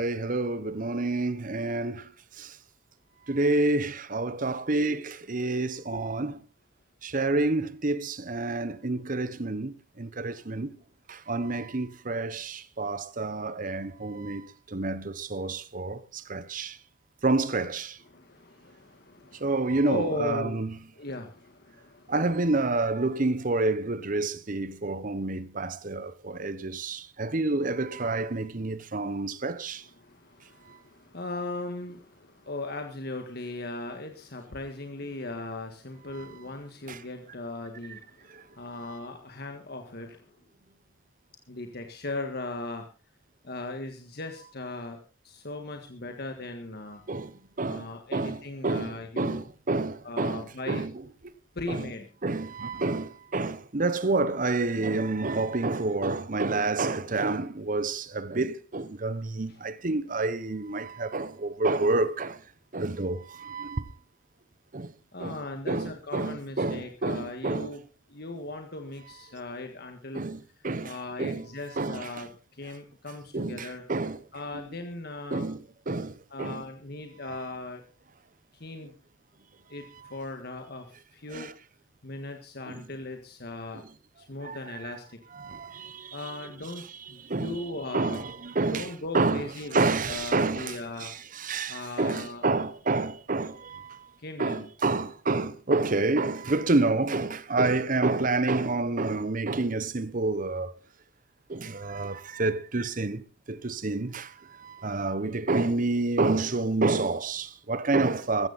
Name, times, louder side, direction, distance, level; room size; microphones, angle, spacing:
voice 1, 0.0-2.1 2.4-2.6 3.3-6.4 7.0-10.7 11.1-16.8 17.2-18.0 19.4-20.7 22.1-29.8 36.1-36.3 36.9-37.0 37.9-38.0 38.3-38.4 47.1-47.9 48.1-51.0 51.7-51.9 52.2-62.4 62.7-63.9 64.7-64.9 65.2-65.4 65.7-67.7 70.1-71.5 71.8-72.3 73.3-74.2 75.3-76.6 80.0-80.1 81.3-81.5 82.7-82.8 84.4-85.0 85.3-86.3 87.2-94.1 94.4-100.7 101.5-103.2 103.5-108.5, right 3 dB, 45° right, 0.9 m, -29 dB
voice 2, 18.1-19.5 19.8-20.6 20.9-22.1 30.0-40.2 41.5-42.9 43.4-45.0 45.2-47.0 47.6-49.4 50.0-50.9 51.5-52.1 65.1-67.8 68.1-70.2 70.8-72.3 72.6-73.8 74.3-75.5 76.3-77.8 78.6-78.9 79.7-80.8 81.1-81.5 82.0-83.8 84.2-85.2 86.1-88.2 88.7-91.1 91.7-92.4 94.2-94.7, left 2 dB, 55° left, 1.7 m, -38 dB
15.5 x 14.0 x 4.1 m
head